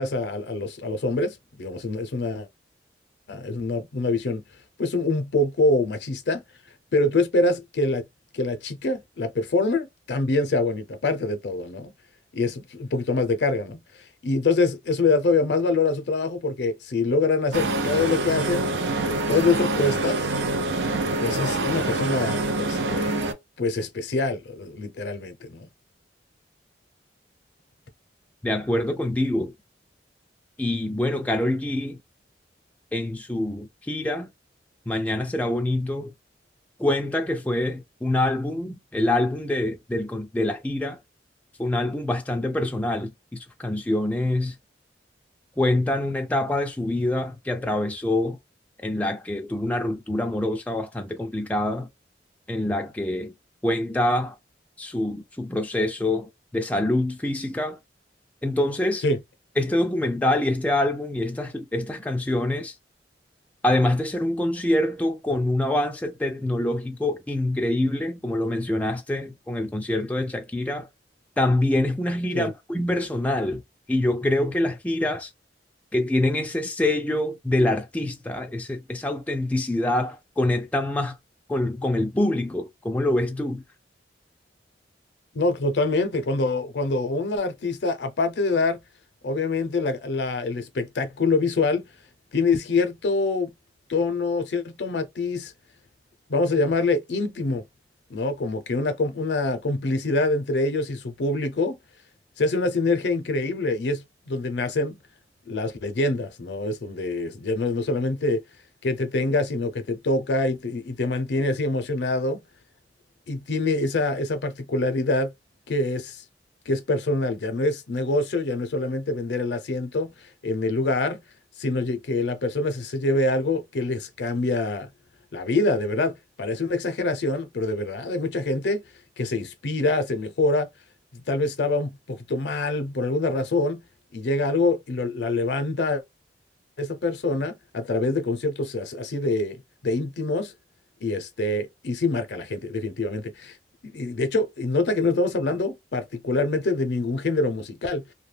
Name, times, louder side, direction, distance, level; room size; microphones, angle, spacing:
voice 1, 0.0-2.5 3.3-4.4 4.8-6.4 6.9-8.0 8.3-11.9 12.3-13.8 14.2-18.7 19.0-20.3 21.2-23.3 23.6-25.7 59.0-59.2 72.3-72.5 85.3-88.8 89.2-91.8 92.3-93.5 93.9-95.5 96.3-97.6 98.1-101.8 102.4-105.0 105.5-108.4 108.8-112.4 113.3-115.3 115.7-116.2 116.7-120.1 120.4-121.2 121.6-124.9 125.3-128.8 129.2-130.7 131.1-133.8 134.1-136.0 136.8-140.5 141.0-143.6 143.9-148.0, left 3 dB, 70° left, 0.5 m, -25 dB
sound 1, 17.5-23.3, right 2 dB, 85° right, 0.5 m, -26 dB
voice 2, 28.4-29.5 30.6-32.0 32.9-34.3 34.9-36.1 36.8-41.0 41.6-44.6 45.6-48.4 48.8-51.9 52.5-53.3 53.6-54.4 54.8-57.8 58.4-59.0 59.6-62.7 63.6-70.9 71.4-73.6 73.9-75.3 75.9-81.2 81.5-83.6, left 1 dB, 10° left, 0.3 m, -25 dB
2.2 x 2.2 x 3.2 m
head